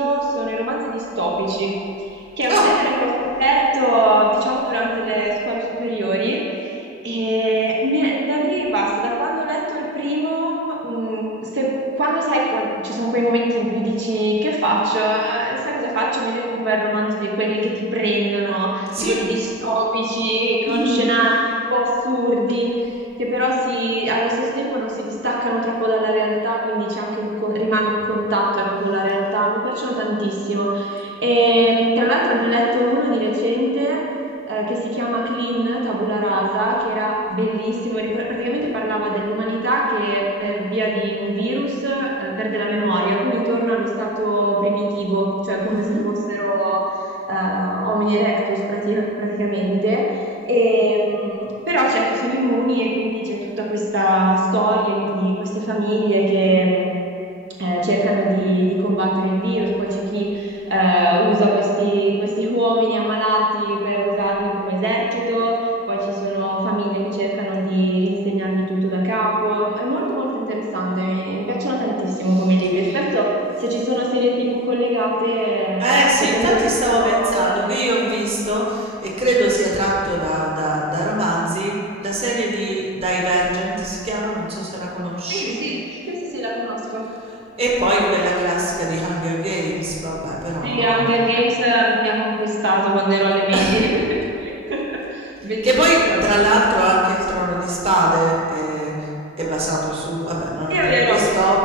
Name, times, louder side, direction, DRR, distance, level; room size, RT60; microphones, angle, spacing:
voice 1, 0.0-1.7 2.1-11.7 12.0-22.9 23.2-34.0 34.5-46.8 47.3-50.0 50.4-56.9 57.6-73.3 73.6-75.8 76.2-76.6 77.0-77.7 85.3-87.1 90.6-96.4 100.7-101.2, right 1 dB, 70° right, -3 dB, 1.2 m, -21 dB
voice 2, 20.7-21.1 45.6-46.0 75.8-81.7 82.0-85.6 87.6-91.1 93.5-93.8 95.6-99.1 99.4-101.6, right 1 dB, 35° right, -3 dB, 1.4 m, -21 dB
11.5 x 5.6 x 4.0 m, 2.6 s
head